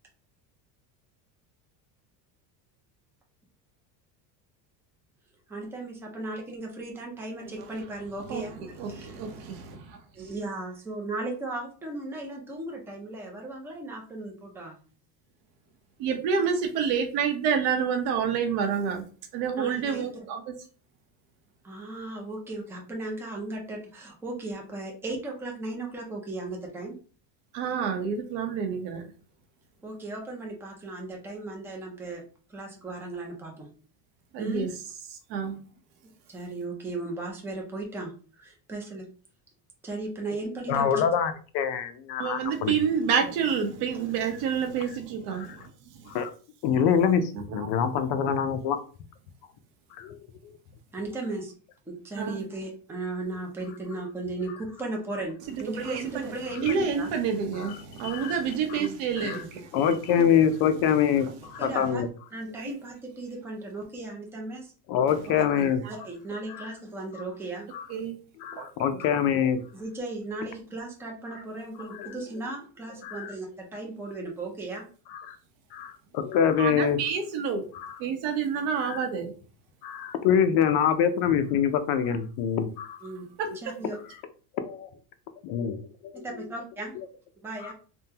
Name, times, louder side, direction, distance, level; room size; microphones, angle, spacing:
voice 1, 5.5-8.6 8.9-9.2 10.1-14.8 19.6-20.3 21.6-26.9 29.8-32.2 32.5-33.7 34.4-34.7 36.3-39.1 39.8-41.0 50.9-51.5 51.9-57.1 59.2-59.4 61.6-62.0 62.3-64.7 65.9-67.7 68.9-69.0 69.7-74.8 83.0-83.3 83.5-84.0 86.1-86.9 87.4-87.7, right 2 dB, 5° right, 0.4 m, -36 dB
voice 2, 8.3-10.0 16.0-19.0 19.3-20.4 27.5-29.0 34.3-34.7 35.3-35.6 42.2-45.7 46.0-46.1 47.3-47.7 52.2-52.4 55.8-56.3 56.6-59.7 61.2-61.3 62.6-62.7 65.3-65.9 67.9-68.2 68.6-68.9 76.6-77.7 78.0-79.3 83.4-83.6, right 6 dB, 80° right, 0.9 m, -28 dB
voice 3, 40.7-42.8 45.3-45.6 46.1-46.3 46.6-48.8 50.0-50.2 56.7-56.8 57.6-57.8 58.0-58.4 58.7-58.8 59.2-59.4 59.7-62.1 64.9-65.8 66.5-66.7 67.7-67.9 68.4-69.6 71.9-72.1 73.0-73.3 75.1-75.4 75.7-77.0 77.7-78.0 78.8-79.1 79.8-83.0 84.6-84.9 85.4-86.2 87.6-87.7, left 8 dB, 55° left, 0.5 m, -25 dB
3.5 x 2.2 x 2.7 m
cardioid pair, 155°, 47 cm